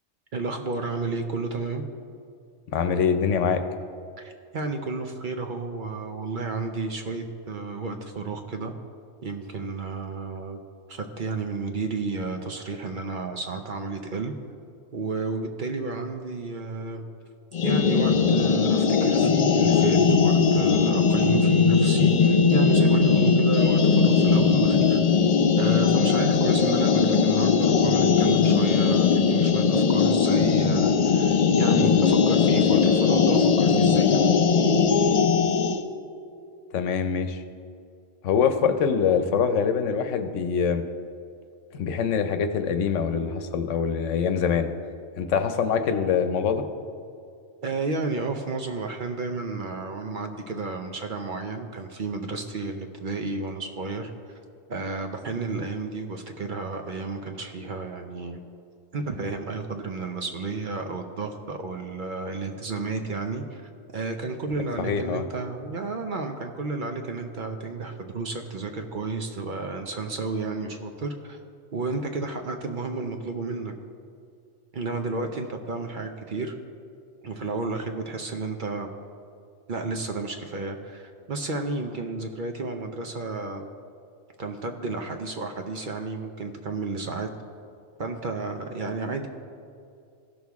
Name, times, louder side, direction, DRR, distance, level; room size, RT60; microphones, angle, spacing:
voice 1, 0.3-1.8 4.2-8.7 9.2-10.6 10.9-14.3 14.9-17.0 17.6-25.0 25.6-34.3 47.6-54.1 54.7-58.4 58.9-63.6 63.9-71.4 71.7-73.8 74.7-76.5 77.2-78.9 79.7-83.7 84.4-87.3 88.0-89.3, right 3 dB, 50° right, 5 dB, 0.7 m, -32 dB
voice 2, 2.7-3.6 36.7-37.4 38.2-40.8 41.7-44.7 45.2-46.6 64.8-65.2, left 6 dB, 90° left, 8 dB, 1.0 m, -24 dB
sound 1, 17.5-35.8, left 5 dB, 60° left, 0.4 m, -20 dB
16.0 x 6.3 x 3.5 m, 2.5 s
omnidirectional pair, 1.2 m